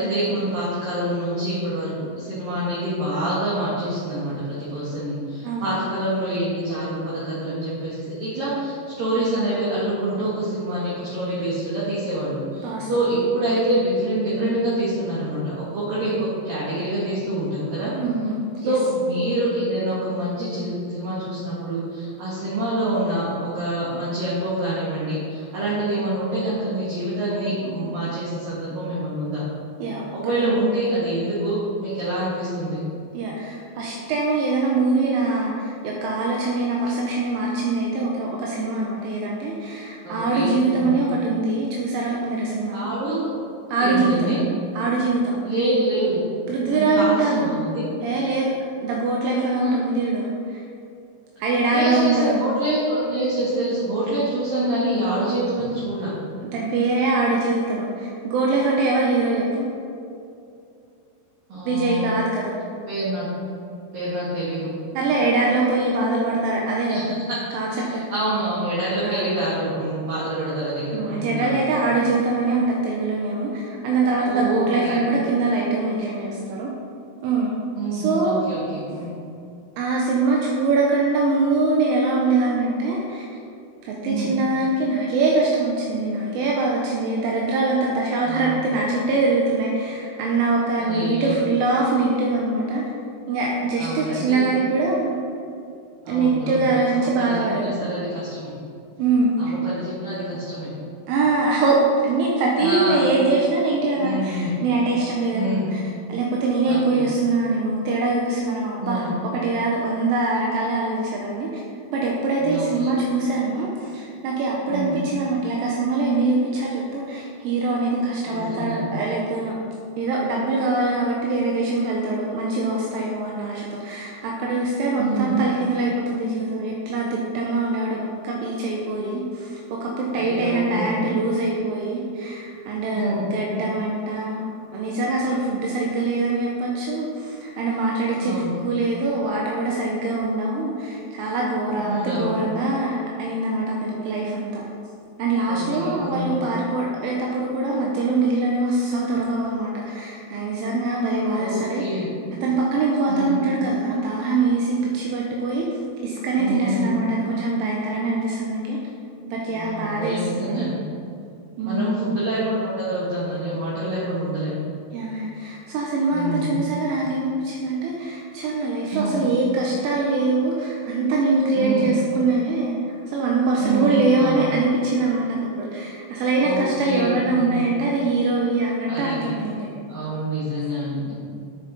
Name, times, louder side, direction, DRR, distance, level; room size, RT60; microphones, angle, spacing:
voice 1, 0.0-17.9 18.6-23.3 23.5-29.5 30.1-32.8 40.0-41.0 42.7-43.3 43.8-44.4 45.5-46.2 46.7-47.8 49.5-49.8 51.7-56.1 61.5-62.1 62.9-63.3 63.9-64.7 66.9-67.1 67.7-71.5 74.2-75.0 77.8-79.1 84.1-84.3 88.2-88.6 90.8-91.4 93.8-94.5 96.0-98.5 99.4-100.7 102.6-103.0 104.0-104.6 105.3-105.7 106.7-107.0 108.8-109.1 112.4-112.9 114.7-115.0 118.3-118.9 125.0-125.3 130.1-131.0 132.9-133.3 138.2-138.6 141.8-142.4 145.5-146.2 151.3-152.1 153.1-153.4 156.4-156.9 159.6-160.8 161.6-164.5 166.1-166.5 168.9-169.2 171.5-171.9 173.6-174.5 176.4-177.6 178.9-179.3 179.9-181.1, right 1 dB, 55° right, -9 dB, 3.0 m, -26 dB
voice 2, 5.4-5.8 12.6-12.9 18.0-18.7 29.8-30.8 33.1-42.9 43.7-44.3 44.8-45.4 46.5-47.5 48.0-50.6 51.4-52.5 56.4-59.7 61.7-62.6 65.0-67.1 67.5-68.0 69.0-69.3 70.9-76.7 77.2-77.5 77.9-78.4 79.8-83.3 83.8-92.8 93.3-95.2 96.1-97.9 99.0-99.5 101.1-105.8 106.1-109.1 109.3-111.5 111.9-119.6 120.0-134.5 134.7-144.6 145.2-151.8 152.4-158.8 159.3-160.7 161.6-162.1 164.9-179.7, right 3 dB, 80° right, -2 dB, 3.5 m, -23 dB
10.5 x 9.0 x 4.2 m, 2.6 s
omnidirectional pair, 5.6 m